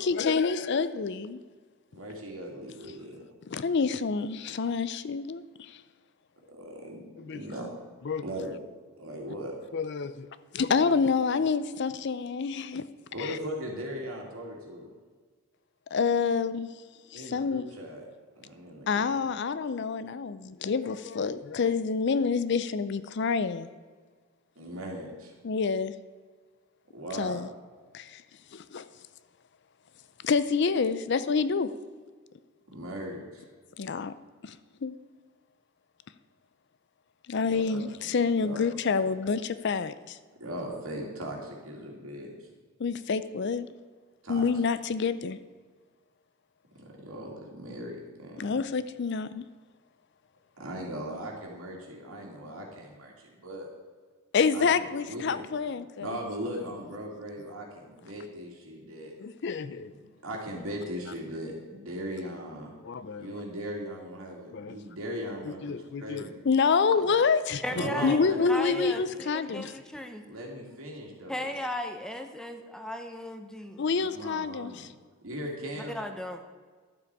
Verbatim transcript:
He can't, he's ugly. Reggie ugly. I need some fine shit. No. Like what? I don't know, I need something. What the fuck is Darion talking to? Um, some. I don't, I don't know, and I don't give a fuck. Cause the minute this bitch finna be crying. Man. Yeah. Wow. So. Cause he is. That's what he do. Marriage. Yeah. I ain't sitting in a group chat with a bunch of facts. Y'all fake toxic as a bitch. We fake what? Toxic. We not together. Yeah, y'all is married, man. No, it's like you not. I ain't gonna lie, I can merch you. I ain't gonna lie, I can't merch you, but. Exactly, stop playing. Cause. No, but look, on bro grave, I can bet this shit that. I can bet this shit that Darion, you and Darion gonna have it. Darion, no, what? Darion, we, we, we use condoms. Let me finish though. K I S S I N D. We use condoms. You hear Cam? I get I don't.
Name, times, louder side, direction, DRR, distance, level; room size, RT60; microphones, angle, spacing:
voice 1, 0.0-1.4 3.5-5.8 7.3-7.4 8.1-8.2 9.7-10.3 10.5-12.8 13.2-13.4 15.9-16.7 17.1-17.7 18.9-23.7 25.4-25.9 27.2-27.5 27.9-28.2 28.5-28.8 30.2-31.7 33.8-34.1 34.4-35.0 37.3-40.2 42.8-43.7 44.3-45.4 48.4-49.4 54.3-56.2 59.2-59.9 62.8-63.3 64.5-64.7 65.6-69.7 73.8-74.9, left 5 dB, 55° left, 14 dB, 0.5 m, -28 dB
voice 2, 1.9-3.2 6.5-7.0 7.3-7.7 8.2-8.5 9.0-9.6 13.1-14.9 17.1-18.1 18.4-19.1 24.6-25.3 26.9-27.4 32.7-33.4 37.4-37.8 38.4-38.6 39.0-39.1 40.4-42.3 44.2-44.4 47.0-48.6 50.6-53.7 54.5-55.4 56.0-59.2 59.9-62.7 63.2-66.4 67.0-67.1 67.7-68.4 68.7-68.9 70.3-71.5 74.0-74.9 75.2-76.0, equal, 85° right, -1 dB, 2.5 m, -39 dB
voice 3, 67.6-68.2 68.5-70.3 71.3-73.9 75.7-76.5, left 1 dB, 5° left, 6 dB, 0.6 m, -36 dB
11.5 x 7.4 x 4.7 m, 1.5 s
head